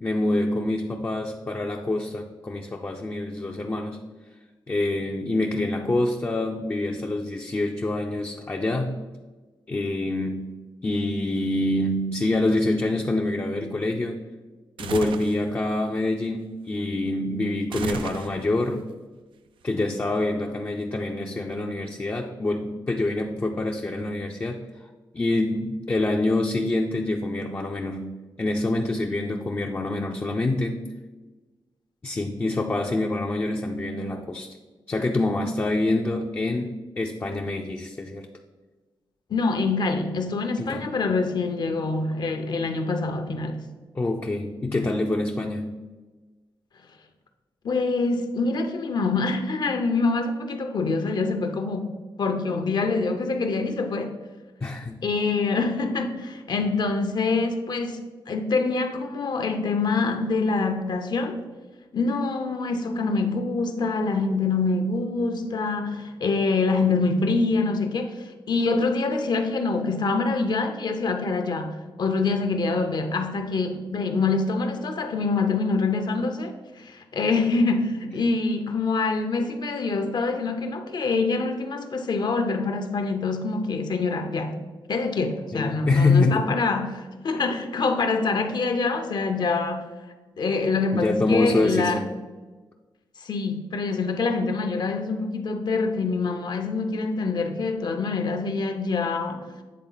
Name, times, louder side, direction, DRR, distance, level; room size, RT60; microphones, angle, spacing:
voice 1, 0.0-4.0 4.7-9.0 9.7-10.5 10.8-14.2 14.8-18.9 19.6-24.6 25.1-30.9 32.0-34.5 34.9-38.3 40.6-41.0 44.0-45.8 54.6-55.0 85.5-86.5 90.9-92.1, left 2 dB, 25° left, 2 dB, 0.5 m, -26 dB
sound 1, 14.8-15.4 17.7-18.7, right 6 dB, 90° right, 0.4 m, -33 dB
voice 2, 39.3-43.6 47.6-54.1 55.0-61.4 61.9-84.6 84.9-89.9 90.4-92.0 93.2-99.5, left 3 dB, 60° left, 6 dB, 0.7 m, -25 dB
8.5 x 3.7 x 3.9 m, 1.3 s
cardioid pair, 85°, 8 cm